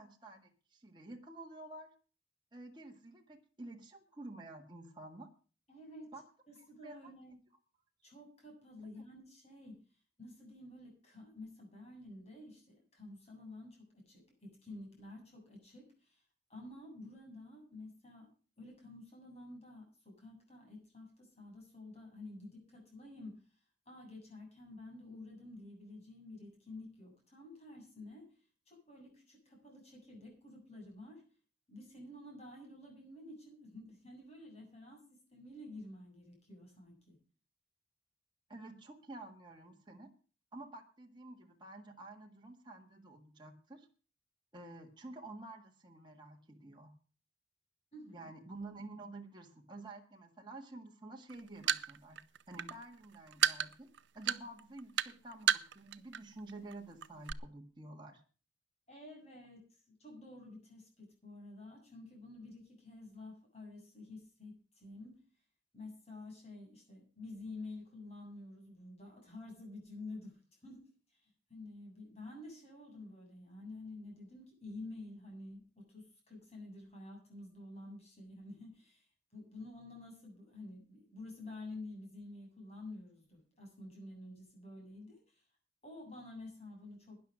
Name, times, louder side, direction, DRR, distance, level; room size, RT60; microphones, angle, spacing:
voice 1, 0.0-1.9 2.5-5.3 6.1-6.2 6.5-7.1 8.8-9.1 38.5-40.1 40.5-43.9 44.5-46.9 48.1-52.2 52.5-53.9 54.1-58.2, right 2 dB, 25° right, 1 dB, 1.7 m, -50 dB
voice 2, 5.7-6.1 6.5-7.4 8.0-9.8 10.2-16.2 16.5-18.3 18.6-23.5 23.9-31.2 31.7-37.2 47.9-48.3 58.9-65.2 65.7-85.4 85.8-87.2, left 2 dB, 35° left, 0 dB, 7.8 m, -50 dB
sound 1, 51.3-56.2 56.5-56.7 57.0-57.3, right 9 dB, 75° right, 0.6 m, -32 dB
12.5 x 10.5 x 6.4 m, 0.37 s
head